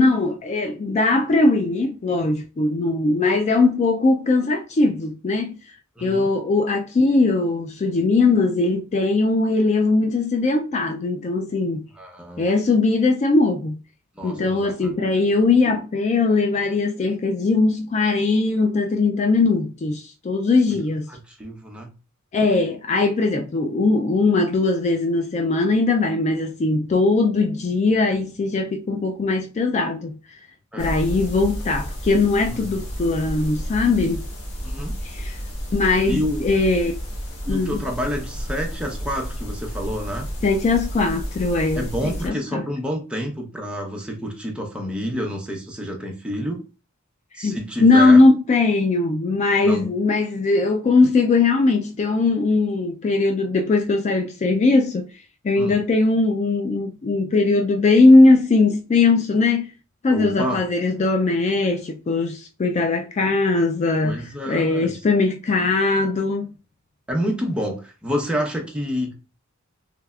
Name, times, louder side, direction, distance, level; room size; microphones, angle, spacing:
voice 1, 0.0-5.6 6.0-11.8 12.4-13.8 14.2-21.1 22.3-30.2 30.8-34.2 35.1-35.4 35.7-36.9 37.5-37.8 40.4-42.6 47.4-55.1 55.4-59.7 60.0-64.1 64.5-66.5, left 3 dB, 35° left, 0.3 m, -20 dB
voice 2, 6.0-6.3 11.9-12.5 14.2-14.9 21.1-21.9 30.7-30.9 32.4-32.7 34.6-35.0 36.1-36.5 37.4-40.3 41.7-46.6 47.4-48.2 49.6-49.8 55.6-55.8 60.1-60.6 64.0-64.9 67.1-69.1, equal, 5° right, 0.7 m, -28 dB
sound 1, 30.8-42.3, equal, 90° left, 1.2 m, -31 dB
3.3 x 3.3 x 2.3 m
head